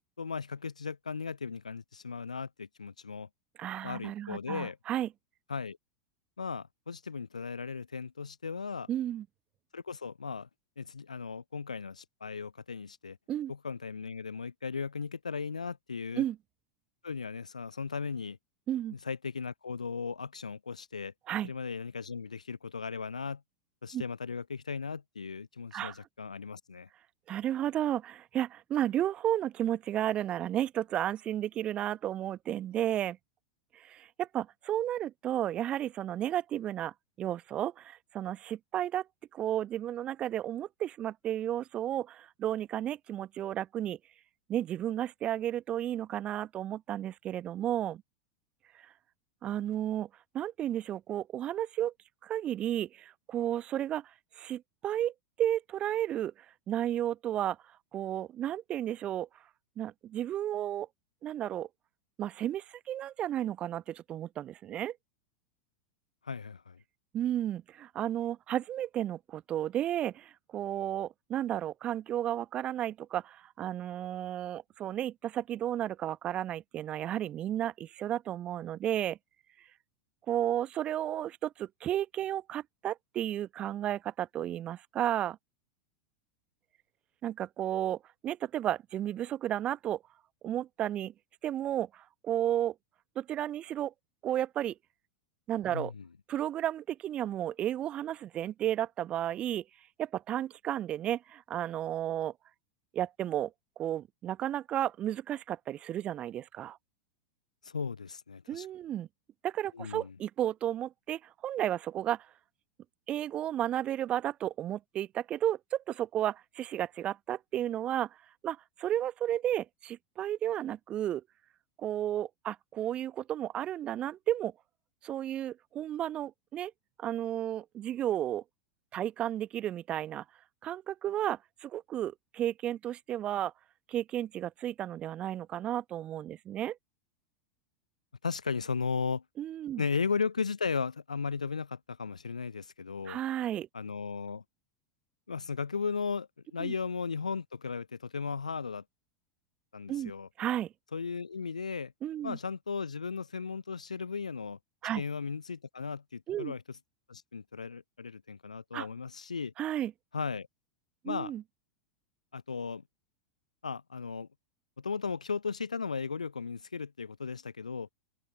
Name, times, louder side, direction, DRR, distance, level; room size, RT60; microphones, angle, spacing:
voice 1, 0.2-3.3 3.8-4.8 5.5-5.8 6.4-8.9 9.7-10.5 10.8-13.2 13.5-16.2 17.0-18.4 18.9-21.1 21.4-23.4 23.8-26.9 66.2-66.8 95.7-96.1 107.6-108.7 109.7-110.1 138.2-139.2 139.8-143.2 143.7-144.4 145.3-148.8 149.7-150.3 150.9-151.9 152.2-154.6 155.0-156.6 157.1-159.5 160.1-160.5 161.0-161.3 162.3-162.8 163.6-164.3 164.8-167.9, left 5 dB, 75° left, 0.6 m, -36 dB
voice 2, 3.6-5.1 8.9-9.2 13.3-13.5 16.2-16.4 18.7-18.9 21.3-21.5 23.9-24.0 25.7-26.0 27.3-33.2 33.7-39.1 39.3-44.0 44.5-48.0 48.7-48.9 49.4-50.1 50.3-51.9 52.2-55.1 55.4-56.3 56.7-57.6 57.9-59.3 59.8-60.9 61.2-61.7 62.2-65.0 67.1-79.2 80.3-85.4 87.2-90.0 90.4-91.1 91.4-92.7 93.1-93.9 94.2-94.7 95.5-95.9 96.3-99.6 100.0-102.3 102.9-103.5 103.8-106.8 108.5-109.1 109.4-112.3 113.1-118.2 118.4-121.2 121.8-124.5 125.0-126.7 127.0-128.4 128.9-130.2 130.6-133.5 133.9-136.8 139.4-139.8 143.1-143.7 146.6-146.7 149.9-150.1 150.4-150.7 152.0-152.4 154.8-155.0 156.3-156.5 158.7-158.9 159.6-159.9 161.0-161.4, right 11 dB, 30° right, 1.1 m, -33 dB
open air
figure-of-eight pair, 90°, 4 cm